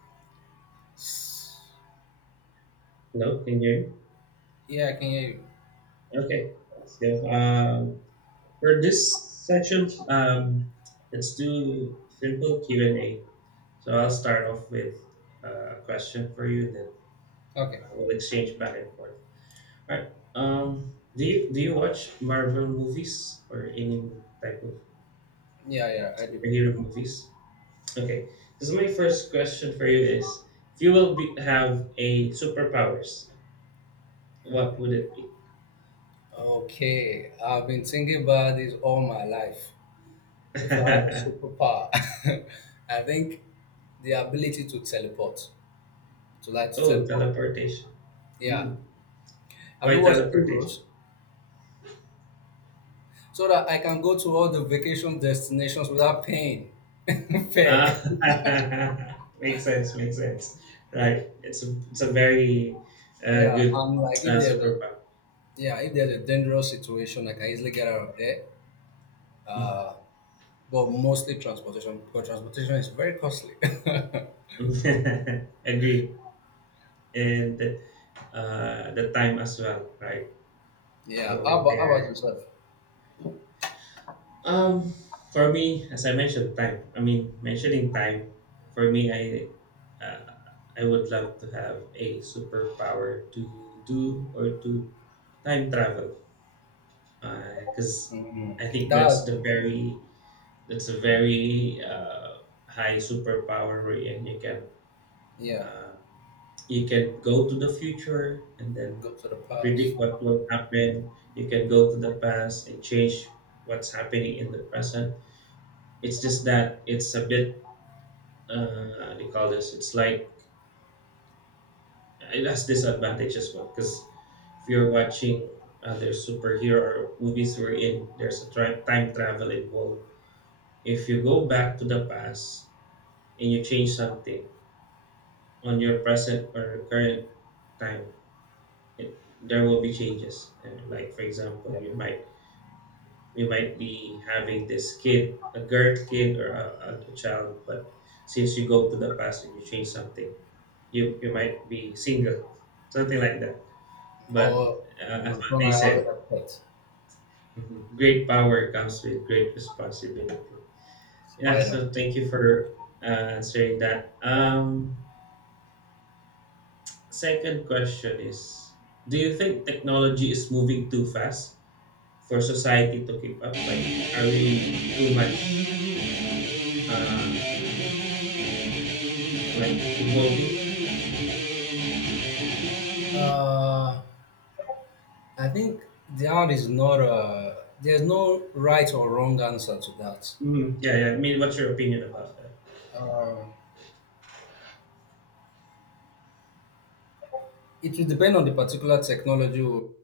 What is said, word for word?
Hello, can you hear me? Yeah, I can hear you. Okay, let's go. Um, for this section, um, let's do simple Q and A. So I'll start off with uh, a question for you, then Okay. uh, we'll exchange back and forth. All right. Um, do you do you watch Marvel movies or any type of Yeah, yeah, I do. superhero movies? Okay. This is my first question for you is: if you will be, have a superpowers, what would it be? Okay, I've been thinking about this all my life. If I have a superpower, I think the ability to teleport, to like to Oh, teleport. teleportation. Yeah. Hmm. Have Why you watched teleportation? Heroes? So that I can go to all the vacation destinations without paying fare. Ah, makes sense. Makes sense. Right. It's a it's a very uh, Yeah, good and like if uh, there's a superpower. yeah, if there's a dangerous situation, I can easily get out of there. Mm. Uh, but mostly transportation because transportation is very costly. Agree. And uh, the time as well, right? Yeah. How Going about how about there. yourself? Um, for me, as I mentioned, time. I mean, mentioning time. For me, I uh, I would love to have a superpower to do or to time travel, because Mm, I think that's that's the very that's a very uh, high superpower wherein you can yeah. uh, you can go to the future and then Go to the past. predict what will happen. You can go to the past and change what's happening in the present. It's just that it's a bit uh, how do you call this? It's like it has disadvantage as well because if you're watching other superhero movies wherein there's a tri- time travel involved, if you go back to the past and you change something on your present or current time, it, there will be changes. And like for example, you might you might be having this kid, a girl kid or a, a child, but since you go to the past and you change something, you you might be single, something like that. But Or uh, as you're what they gonna have said, a pet. mhm, great power comes with great responsibility. Yeah, Why so not? thank you for uh, answering that. Um, second question is: do you think technology is moving too fast for society to keep up? Like, are we too much uh, like evolving? Uh I think that is not a there's no right or wrong answer to that. Mhm. Yeah, yeah. I mean, what's your opinion about that? Uh, it will depend on the particular technology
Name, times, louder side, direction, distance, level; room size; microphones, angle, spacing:
voice 1, 1.0-1.5 4.7-5.4 17.6-17.7 25.7-26.4 34.6-34.7 36.3-39.5 40.6-41.1 41.4-42.6 42.9-43.4 44.0-45.5 46.5-47.0 48.4-48.7 49.8-50.8 53.3-56.6 57.1-57.9 59.5-59.6 63.3-64.7 65.6-68.4 69.5-69.9 70.7-74.2 74.5-74.6 75.8-75.9 81.1-82.4 83.2-83.3 83.6-83.7 98.1-98.5 98.9-99.2 105.4-105.7 109.0-109.1 109.5-109.7 141.7-141.8 154.4-154.7 155.2-156.4 161.5-161.7 164.4-164.5 177.6-177.8 183.1-184.0 184.7-184.8 185.4-185.8 186.1-187.5 187.8-190.3 192.9-193.5 197.3-197.4 197.8-199.8, left 7 dB, 65° left, 0.8 m, -25 dB
voice 2, 3.1-3.9 6.1-6.4 6.7-8.0 8.6-10.6 11.1-11.9 12.2-13.1 13.9-14.9 15.4-16.9 17.9-19.1 19.9-20.0 20.3-20.8 21.1-24.7 26.4-27.2 27.9-28.2 28.6-30.4 30.8-33.2 34.4-35.0 40.5-41.2 46.8-47.8 48.4-48.8 49.8-50.6 51.8-51.9 57.7-57.9 58.2-63.8 64.2-64.9 69.5-69.8 74.6-76.1 77.1-77.7 78.2-80.2 81.2-82.0 83.8-83.9 84.4-85.1 85.3-88.2 88.8-89.5 90.0-90.2 90.8-94.9 95.4-96.1 97.2-98.1 98.6-100.0 100.7-102.4 102.7-104.7 105.6-106.0 106.7-109.0 109.6-111.0 111.4-113.3 113.7-115.1 116.0-117.5 118.5-120.2 122.2-124.0 124.7-125.5 125.8-130.0 130.8-132.6 133.4-134.4 135.6-137.2 137.8-138.1 139.0-139.1 139.4-142.2 143.3-147.8 148.3-150.3 150.9-152.4 152.9-153.5 154.3-154.6 155.0-156.0 157.7-160.4 161.4-162.6 163.0-164.9 167.1-168.7 169.1-171.5 172.3-173.8 174.1-175.7 176.9-177.6 179.5-180.5 190.4-192.9 193.8-193.9 194.3-194.7, right 3 dB, 30° right, 2.2 m, -26 dB
sound 1, 173.5-183.3, right 2 dB, 90° right, 2.0 m, -28 dB
7.3 x 5.5 x 2.6 m
wide cardioid pair, 100°, 42 cm